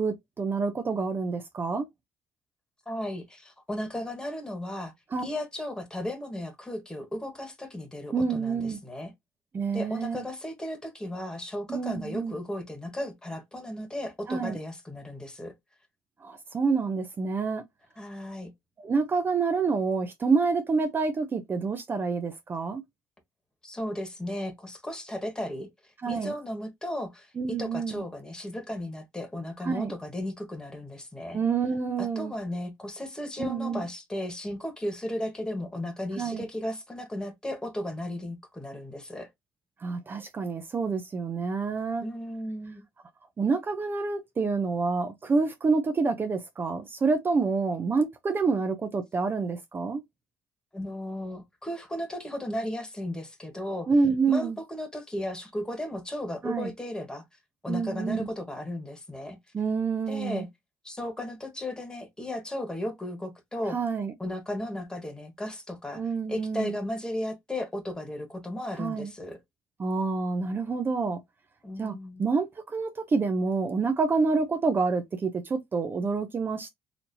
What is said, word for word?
うっとなることがあるんですか？はい。お腹が鳴るのは、はい。胃や腸が食べ物や空気を動かすときに出るう音なんでんうん。すね。で、お腹がええ。空いてるときは消うん化管がようん。く動いて中が空っぽなので音が出はい。やすくなるんです。あ、そうなんですね。はい。お腹が鳴るのを人前で止めたい時ってどうしたらいいですか？そうですね。こう少し食べたり、はい。水を飲むとう胃とかんうん。腸がね、静かになってお腹のはい。音が出にくくなるんですうーね。あとん。はね、こう背筋を伸うんうん。ばして深呼吸するだけでもお腹に刺はい。激が少なくなって音が鳴りにくくなるんです。あ、確かにそうですよね。うーん。お腹が鳴るっていうのは、空腹の時だけですか？それとも満腹でも鳴ることってあるんですか？あの、空腹の時ほどなりやすいんですけど、うんうん。満腹の時や食後でも腸が動いはい。ていれば、おう腹が鳴るんうん。ことがあるんですね。うーん。で、消化の途中でね、胃や腸がよく動くと、はい。お腹の中でね、ガスとかうん液体うん。が混じり合って音が出ることもあるんはい。です。ああ、なるほど。うじゃあ、ん。満腹の時でもお腹が鳴ることがあるって聞いてちょっと驚きました。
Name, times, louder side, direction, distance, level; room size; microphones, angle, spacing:
voice 1, 0.0-1.9 5.1-5.2 8.1-8.8 9.5-10.3 11.7-12.3 14.3-14.6 16.2-17.6 18.8-22.8 26.0-26.3 27.4-28.0 29.6-29.9 31.3-32.3 33.4-33.9 36.2-36.4 39.8-42.1 43.4-50.0 53.9-54.6 56.4-56.7 57.7-58.3 59.5-60.5 63.7-64.1 66.0-66.8 68.8-69.1 69.8-71.2 71.8-76.7, right 4 dB, 35° right, 0.6 m, -28 dB
voice 2, 2.9-4.9 5.2-9.1 9.7-15.5 18.0-18.5 23.6-25.7 26.1-31.4 32.0-39.3 42.0-42.8 50.7-53.9 54.3-57.2 57.6-59.4 60.1-60.5 60.8-63.8 64.2-66.0 66.3-69.4 71.6-72.3, left 1 dB, 10° left, 1.4 m, -35 dB
4.2 x 2.8 x 2.7 m
cardioid pair, 95°, 7 cm